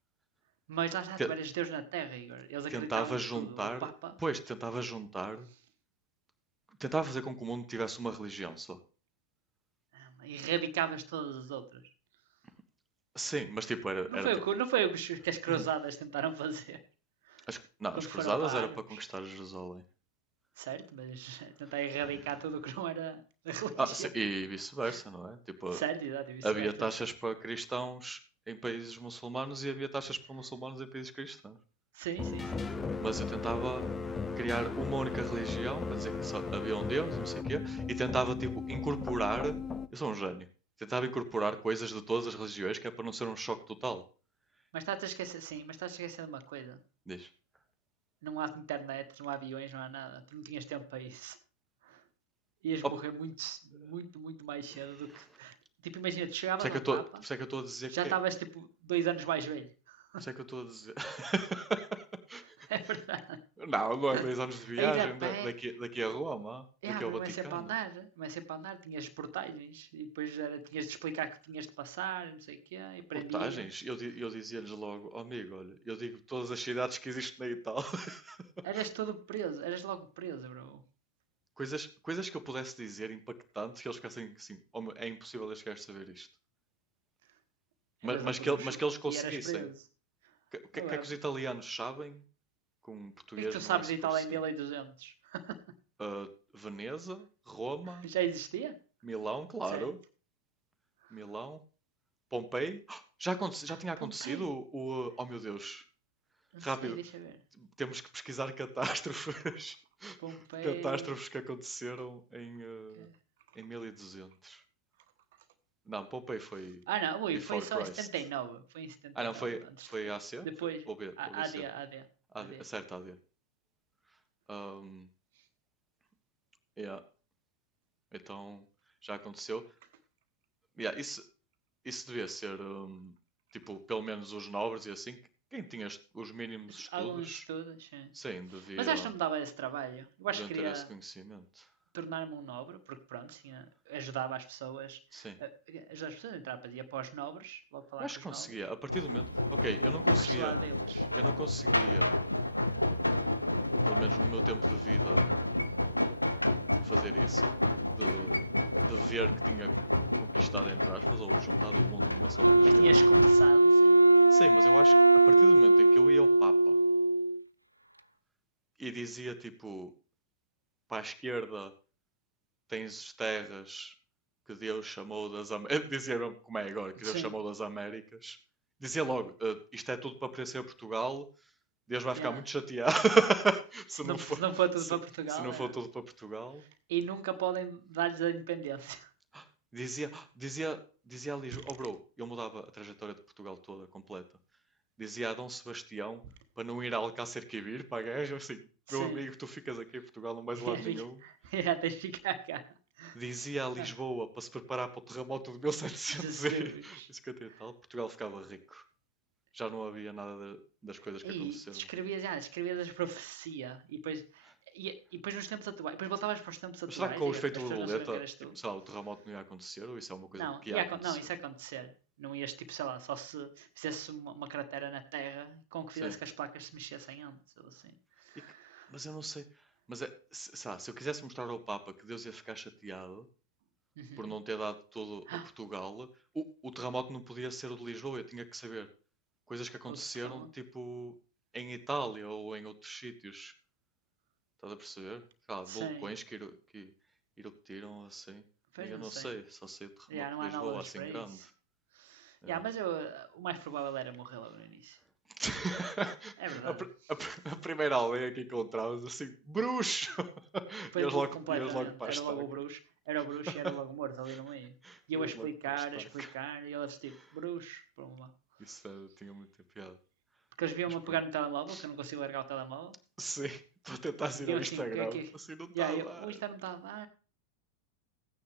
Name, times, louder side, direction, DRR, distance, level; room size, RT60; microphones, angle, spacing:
voice 1, 0.7-4.1 9.9-11.8 14.1-16.8 17.2-17.5 17.9-19.0 20.6-24.1 24.8-25.0 25.7-26.9 31.9-32.9 44.7-46.8 48.2-51.4 51.8-52.0 52.6-55.5 55.8-57.0 57.9-60.2 62.6-63.4 64.1-64.2 64.8-65.5 66.8-73.7 78.6-80.8 88.0-88.7 89.1-89.8 90.7-91.1 93.4-95.6 97.9-98.8 99.7-99.9 101.0-101.2 103.7-104.5 106.5-107.4 110.2-111.1 112.9-113.2 116.9-119.9 120.4-120.9 121.2-122.1 122.4-122.6 136.7-138.1 138.5-140.9 141.9-148.7 150.0-151.1 158.0-158.4 162.6-164.0 177.0-177.4 182.2-182.4 184.0-185.7 186.6-189.1 191.5-191.6 198.9-199.2 200.5-202.6 203.0-203.5 203.8-203.9 206.1-207.1 207.5-207.6 211.0-218.5 220.4-229.0 234.0-234.4 235.3-235.5 239.9-240.5 245.7-246.1 248.7-249.3 250.1-251.5 251.9-255.0 256.4-256.8 260.9-262.8 263.1-264.7 265.1-268.3 268.6-268.8 270.6-272.9 274.4-275.3 275.7-277.1, right 9 dB, 55° right, 10 dB, 1.3 m, -37 dB
voice 2, 2.7-3.9 4.2-5.5 6.8-8.8 13.1-14.3 15.5-15.6 17.5-18.7 19.0-19.8 23.8-25.8 26.4-28.2 28.5-31.6 33.0-33.8 34.4-39.6 39.9-40.5 40.8-44.0 47.1-47.3 55.1-55.2 56.6-58.1 60.2-62.4 63.6-67.7 73.1-78.8 81.6-86.3 88.0-89.6 90.5-92.2 92.9-93.8 96.0-96.3 96.5-98.1 99.0-100.0 101.1-101.6 102.3-105.8 106.6-107.0 107.6-109.8 110.0-110.4 110.6-113.1 113.5-114.6 115.9-116.8 117.5-118.1 119.1-120.5 120.9-121.4 122.3-123.2 124.5-125.1 126.8-127.0 128.1-128.6 129.0-129.6 130.8-131.2 131.8-133.1 133.5-135.2 135.5-137.4 138.1-139.1 140.4-141.6 145.1-145.4 148.0-149.2 149.5-150.5 151.1-152.1 153.8-155.2 156.8-157.5 157.9-158.4 158.8-159.7 160.2-162.8 164.3-164.9 165.3-166.7 168.8-169.9 170.9-171.7 172.7-173.9 174.5-178.4 178.8-181.3 181.9-184.4 185.4-186.6 189.3-189.5 189.7-194.2 195.0-196.2 196.6-201.1 203.1-207.0 207.2-208.8 209.5-210.6 210.8-211.8 216.9-218.2 218.6-220.8 221.1-221.2 226.0-226.1 228.9-229.4 229.9-233.2 234.2-235.2 235.6-236.1 236.3-238.9 239.5-241.1 241.5-243.5 244.6-245.2 245.5-246.9 247.4-248.4 248.8-251.4 252.4-252.6 255.4-256.7 257.1-262.4 263.6-263.8 264.8-265.5 266.2-266.3 268.6-269.5 269.8-270.0 271.7-271.8 273.2-275.2 275.5-276.2, right 3 dB, 10° right, 9 dB, 1.5 m, -37 dB
sound 1, 32.2-39.9, left 4 dB, 15° left, 0.6 m, -36 dB
sound 2, 148.9-163.5, left 1 dB, 85° left, 0.6 m, -29 dB
Wind instrument woodwind instrument, 162.4-167.4, right 2 dB, 85° right, 0.4 m, -20 dB
15.5 x 9.4 x 3.4 m, 0.36 s
figure-of-eight pair, 90°, 0 cm